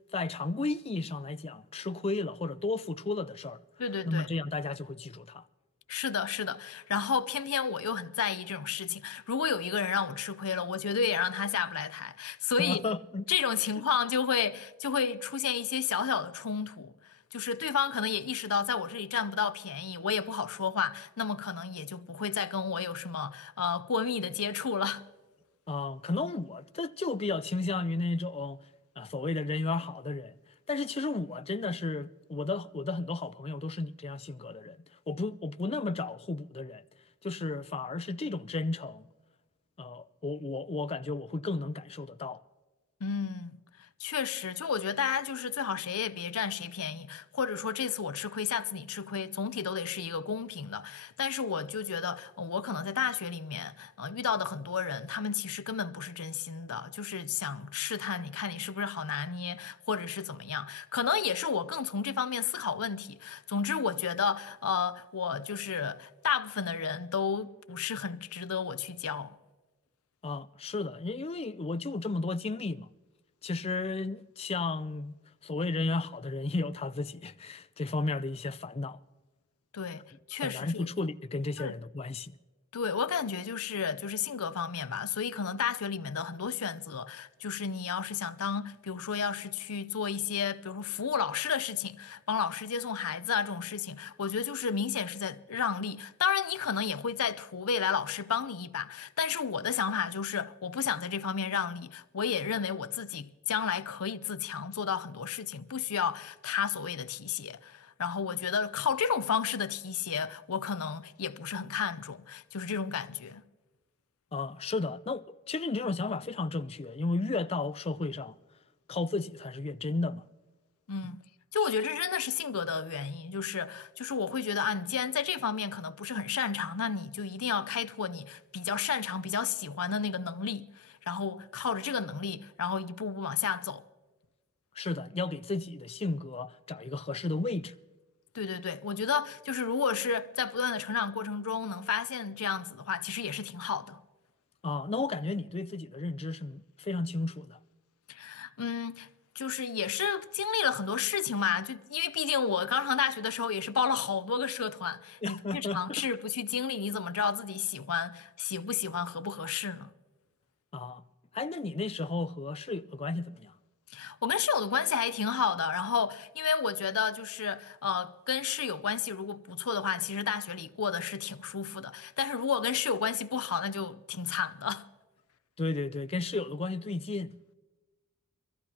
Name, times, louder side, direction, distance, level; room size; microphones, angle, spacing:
voice 1, 0.1-3.6 4.1-5.4 12.6-13.3 25.7-28.6 29.0-30.4 30.7-34.8 35.1-36.8 37.2-39.1 39.8-42.4 70.2-72.9 73.4-75.2 75.4-79.0 80.4-82.4 114.3-118.4 118.9-120.2 134.8-137.8 144.6-147.6 155.2-156.0 160.7-161.0 161.3-163.5 175.6-177.4, left 3 dB, 25° left, 0.4 m, -33 dB
voice 2, 3.8-4.3 5.9-12.8 13.3-16.9 17.3-25.0 43.0-43.5 44.0-69.4 79.7-80.0 80.3-80.9 81.6-81.8 82.7-113.4 120.9-121.2 121.5-133.8 138.3-144.0 148.1-149.1 149.4-159.9 163.9-174.9, left 7 dB, 80° left, 0.6 m, -32 dB
24.0 x 14.0 x 2.9 m
head